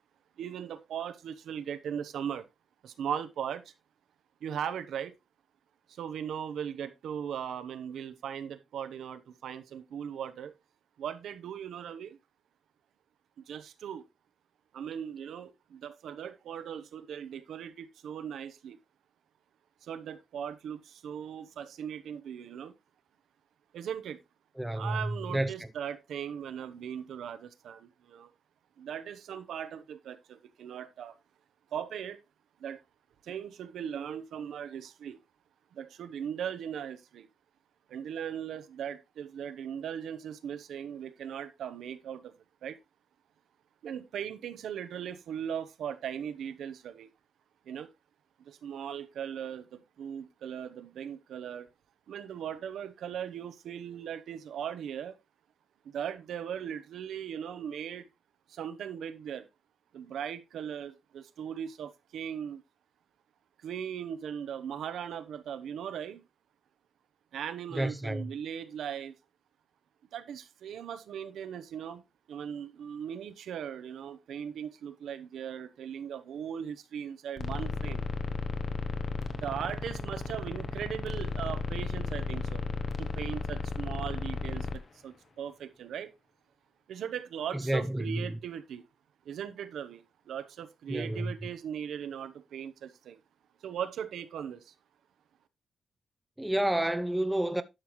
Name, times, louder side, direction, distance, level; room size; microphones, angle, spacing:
voice 1, 0.4-2.5 2.8-3.7 4.4-5.1 5.9-10.5 11.0-12.2 13.4-14.0 14.7-18.8 19.8-22.7 23.7-24.2 24.7-28.3 28.8-31.2 31.7-32.2 32.6-32.8 33.2-35.2 35.7-37.3 37.9-42.3 42.6-42.8 43.8-47.1 47.7-47.9 48.4-51.7 52.1-55.2 55.8-58.1 58.5-59.5 59.9-62.6 63.6-66.2 67.3-69.1 70.1-72.0 72.3-78.0 79.4-82.6 83.0-86.1 86.9-88.9 89.2-93.2 93.6-94.7, right 8 dB, 90° right, 0.8 m, -38 dB
voice 2, 24.6-25.7 67.7-68.3 87.5-88.4 90.9-91.3 96.4-97.6, right 1 dB, 5° right, 0.5 m, -30 dB
sound 1, 77.4-84.8, left 4 dB, 35° left, 0.9 m, -34 dB
11.0 x 6.6 x 3.0 m
wide cardioid pair, 175°, 0 cm